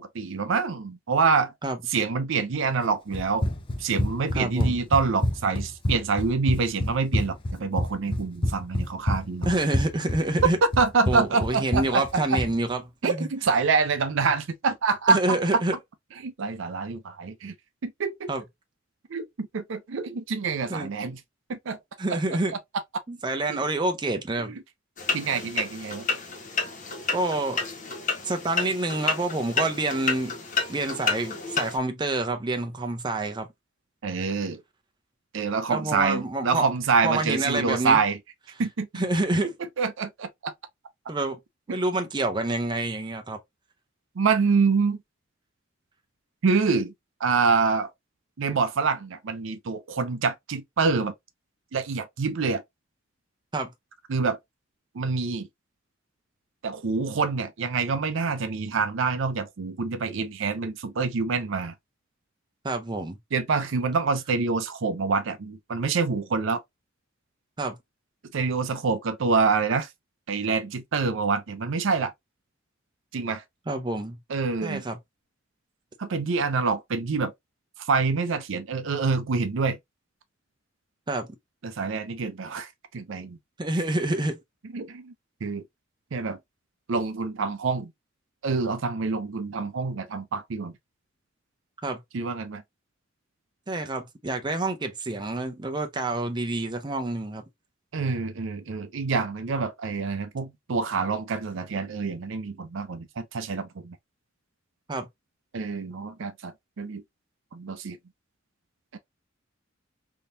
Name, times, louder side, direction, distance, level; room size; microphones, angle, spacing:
voice 1, 0.0-1.5 1.9-3.5 3.8-9.5 10.8-12.0 13.0-15.6 16.2-17.5 17.8-18.3 19.1-21.2 21.5-21.8 22.1-22.2 23.5-23.6 24.5-24.6 25.1-26.1 34.0-34.6 35.3-38.2 38.6-38.9 39.8-40.5 44.2-45.0 46.4-46.9 47.2-47.9 48.4-51.1 51.7-52.6 54.1-54.4 54.9-55.5 56.6-61.7 63.3-66.6 68.3-69.9 70.3-72.1 73.1-73.4 74.3-74.8 76.0-77.3 77.9-79.8 81.6-83.4 84.7-85.1 85.4-85.6 86.1-86.4 86.9-87.9 88.4-90.7 92.1-92.6 97.9-104.0 105.5-107.0 107.5-108.0 108.9-109.0, right 4 dB, 70° right, 0.5 m, -26 dB
Run, 3.1-12.6, left 1 dB, 25° left, 0.6 m, -28 dB
voice 2, 4.3-4.8 9.4-10.6 11.1-13.3 15.1-15.8 18.3-18.4 20.7-20.9 22.0-22.5 23.1-24.5 27.1-27.6 28.2-30.4 30.7-33.5 35.7-36.7 37.0-38.0 38.9-39.5 41.1-41.4 41.7-43.4 53.5-53.7 62.6-63.2 67.6-67.8 73.7-74.2 74.6-75.0 81.1-81.3 83.6-84.4 91.8-92.0 93.7-97.4 104.9-105.1, right 2 dB, 25° right, 0.6 m, -27 dB
sound 1, 25.0-31.8, left 5 dB, 40° left, 1.3 m, -30 dB
3.6 x 2.8 x 2.5 m
head